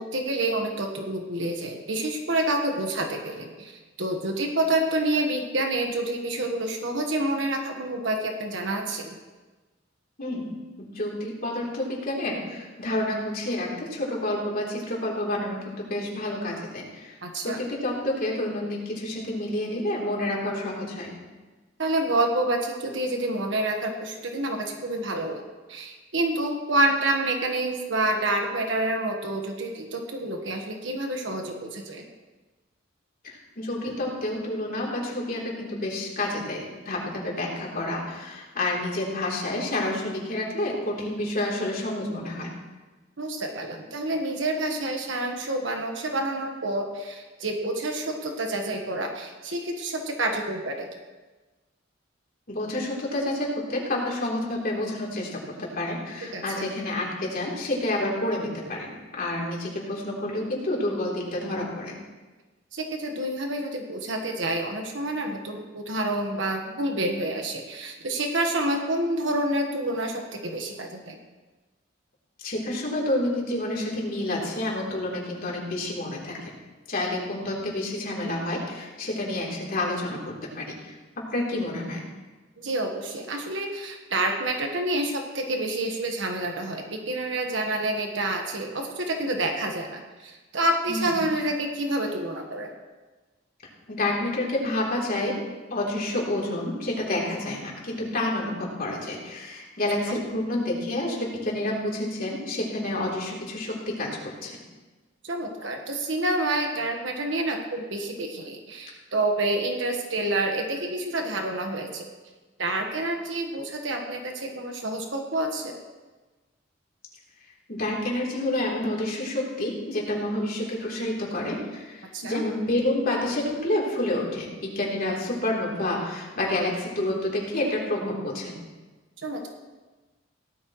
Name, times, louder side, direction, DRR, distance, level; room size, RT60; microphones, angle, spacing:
voice 1, 0.0-9.2 17.2-17.6 21.8-25.4 25.7-32.0 43.2-50.9 56.3-56.6 62.7-71.2 82.6-92.7 100.1-100.2 105.2-112.0 112.6-115.8 122.1-122.5 129.2-129.5, right 1 dB, 70° right, 3 dB, 1.4 m, -28 dB
voice 2, 10.2-10.5 10.9-17.2 17.4-21.1 33.2-42.5 52.5-62.0 72.4-76.5 76.9-80.9 81.3-82.0 90.9-91.3 93.9-95.4 95.7-104.1 104.4-104.6 117.7-128.6, left 1 dB, 50° left, -3 dB, 3.4 m, -29 dB
17.5 x 13.0 x 3.2 m, 1.3 s
head